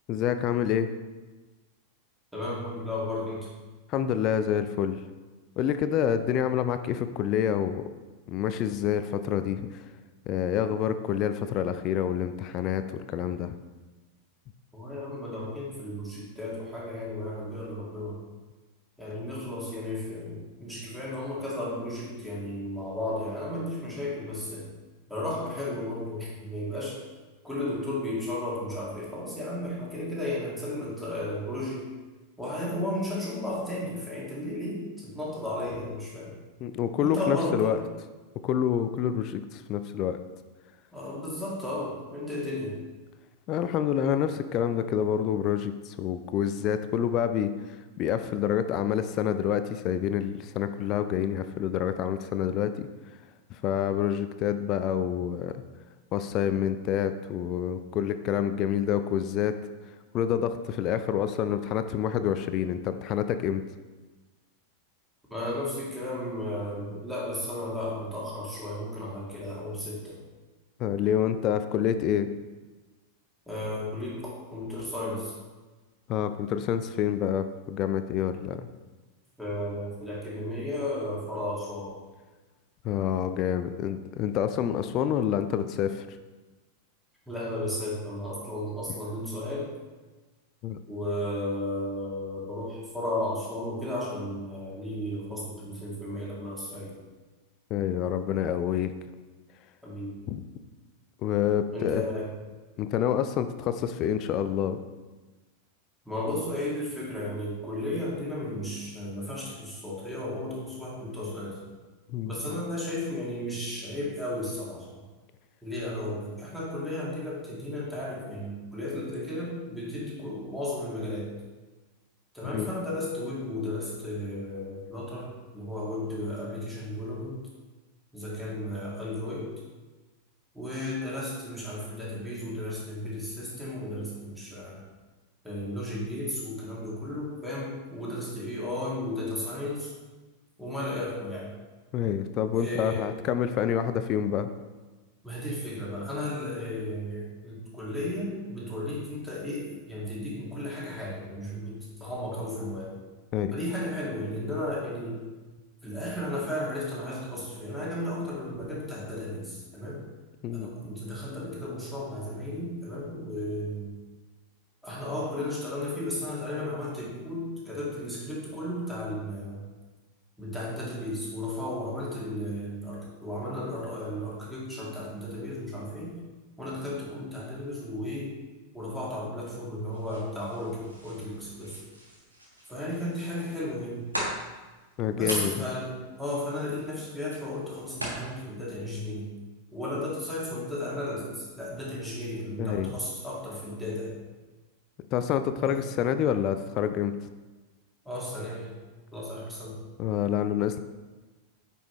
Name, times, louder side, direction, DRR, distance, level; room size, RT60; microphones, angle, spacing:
voice 1, 0.1-0.9 3.9-5.0 5.6-7.8 8.3-9.8 10.3-13.5 36.6-37.8 38.4-40.2 43.5-47.5 48.0-52.9 53.6-55.6 56.1-59.6 60.1-63.6 70.8-72.3 76.1-78.7 82.8-86.1 90.6-90.8 97.7-98.9 100.3-100.4 101.2-102.0 102.8-104.8 112.1-112.3 122.4-122.7 141.9-144.5 153.3-153.6 160.4-160.7 185.0-185.5 192.6-192.9 195.1-197.2 200.0-200.8, left 9 dB, 35° left, 10 dB, 0.4 m, -27 dB
voice 2, 2.3-3.5 14.7-18.2 19.0-24.7 25.1-27.0 27.4-31.9 32.4-36.3 37.0-37.8 40.9-42.8 65.3-70.2 73.5-75.3 79.4-82.0 87.3-89.7 90.9-96.9 99.8-100.2 101.7-102.3 106.1-111.6 112.2-114.9 115.6-121.3 122.3-127.4 128.1-129.5 130.5-134.8 135.4-139.9 140.6-141.5 142.5-143.1 145.2-153.0 153.5-155.2 155.8-160.1 160.5-163.9 164.8-169.6 170.4-176.2 176.6-178.3 178.7-181.8 182.7-184.1 185.1-189.3 189.7-194.2 195.6-195.8 198.1-198.7 199.1-199.8, left 1 dB, ahead, -6 dB, 2.1 m, -34 dB
sound 1, 179.9-188.2, equal, 80° right, 1.4 m, -41 dB
8.6 x 5.4 x 3.1 m, 1.2 s
figure-of-eight pair, 90°, 0 cm